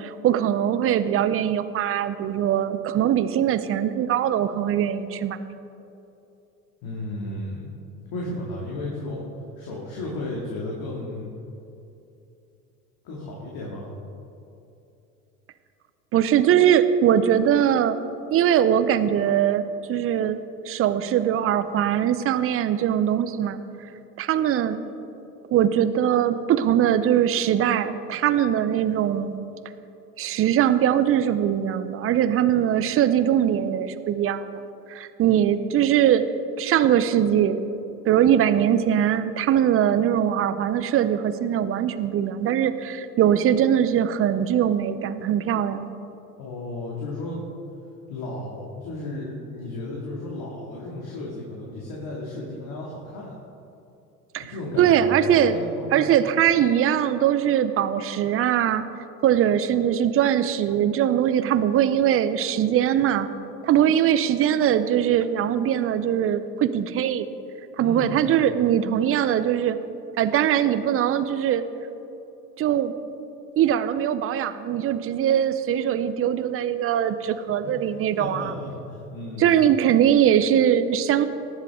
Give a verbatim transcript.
我可能会比较愿意花，比如说可能比新的钱更高的，我可能会愿意去买。不是，就是我觉得，因为我感觉就是首饰，比如耳环、项链这种东西嘛，他们，我觉得不同的就是时代，他们的那种时尚标志是不一样的，而且他们的设计重点也是不一样的。你就是上个世纪，比如一百年前，他们的那种耳环的设计和现在完全不一样，但是有些真的是很具有美感，很漂亮。对，而且而且它一样都是宝石啊，或者甚至是钻石这种东西，它不会因为时间嘛，它不会因为时间的，就是然后变得就是会 decay，它不会，它就是你同样的就是，呃，当然你不能就是就一点儿都没有保养，你就直接随手一丢丢在一个纸盒子里那种啊，就是你肯定也是相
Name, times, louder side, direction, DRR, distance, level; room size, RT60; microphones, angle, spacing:
voice 1, 0.0-5.4 16.1-18.0 18.3-20.4 20.7-23.6 24.2-24.8 25.5-29.3 30.2-34.4 34.9-36.2 36.6-37.6 38.0-45.9 54.3-55.6 55.9-58.9 59.2-63.3 63.6-67.3 67.8-69.8 70.2-71.6 72.6-72.9 73.6-78.5 79.4-81.3, right 10 dB, 30° right, 12 dB, 0.6 m, -21 dB
voice 2, 6.8-7.7 8.1-9.2 9.6-11.3 13.0-13.9 46.4-47.4 48.1-53.4 54.4-56.1 67.8-68.3 77.2-77.3 77.8-79.5, left 2 dB, 50° left, -4 dB, 2.4 m, -34 dB
19.0 x 7.5 x 3.7 m, 2.8 s
hypercardioid pair, 75°, 47 cm